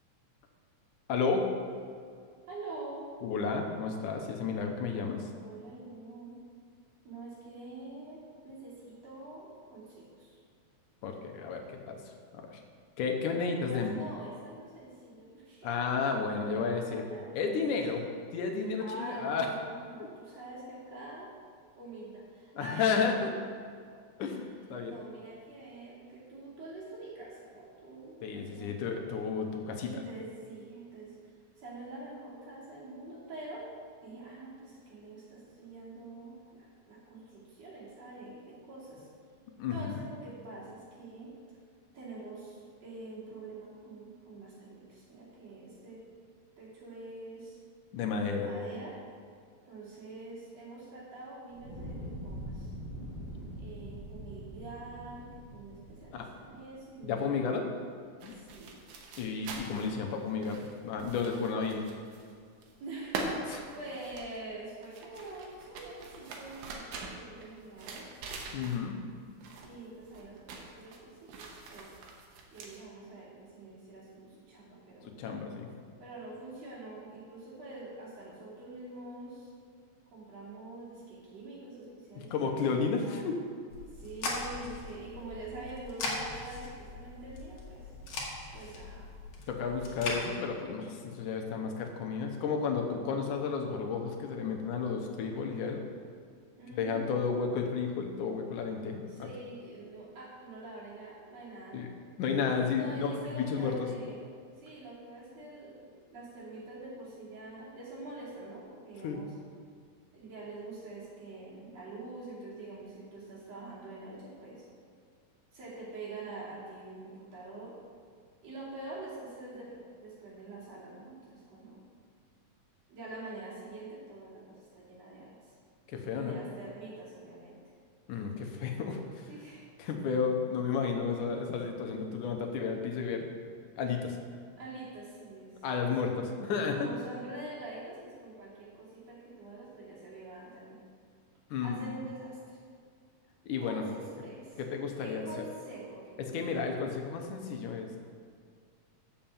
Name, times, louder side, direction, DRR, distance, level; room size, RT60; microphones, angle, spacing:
voice 1, 1.1-1.5 3.2-5.3 11.0-12.6 13.0-14.0 15.6-17.0 17.3-18.0 18.3-19.5 22.5-23.3 24.2-25.0 28.2-29.9 39.6-40.0 47.9-48.5 56.1-56.3 57.0-57.7 58.2-58.3 59.2-61.9 63.5-63.6 68.5-69.0 75.0-75.7 82.3-83.4 89.5-95.8 96.7-99.3 101.7-101.9 102.2-103.9 109.0-109.2 125.9-126.4 128.1-129.3 129.8-133.3 133.8-134.2 135.6-136.8 141.5-141.9 143.4-143.9 144.6-145.5 146.2-147.9, left 5 dB, 90° left, 3 dB, 2.4 m, -32 dB
voice 2, 2.5-3.1 5.3-6.4 7.0-10.4 13.4-17.3 17.6-17.8 18.8-21.3 21.8-23.1 24.8-29.0 29.8-31.2 31.6-33.7 34.0-39.1 39.7-41.3 41.9-46.0 46.6-47.6 48.3-49.0 49.7-52.7 53.5-55.3 55.5-57.4 58.3-58.8 62.8-68.0 69.6-71.9 72.5-75.1 76.0-79.5 80.1-83.3 83.9-87.9 88.5-89.1 96.6-97.1 99.1-101.8 102.7-104.2 104.6-109.3 110.1-114.6 115.5-117.7 118.4-121.8 122.9-125.5 126.1-127.6 129.3-129.7 134.6-136.2 136.5-140.8 141.6-142.4 143.6-144.6 145.0-146.8, right 2 dB, 55° right, -8 dB, 3.8 m, -45 dB
Fire, 51.5-56.7, equal, 5° right, 2.1 m, -43 dB
sound 1, 58.2-62.3 62.6-69.1 69.4-69.8 70.0-72.8, right 3 dB, 85° right, 2.5 m, -43 dB
sound 2, 83.7-90.2, left 3 dB, 60° left, 2.4 m, -40 dB
7.1 x 6.5 x 7.3 m, 2.1 s
omnidirectional pair, 3.5 m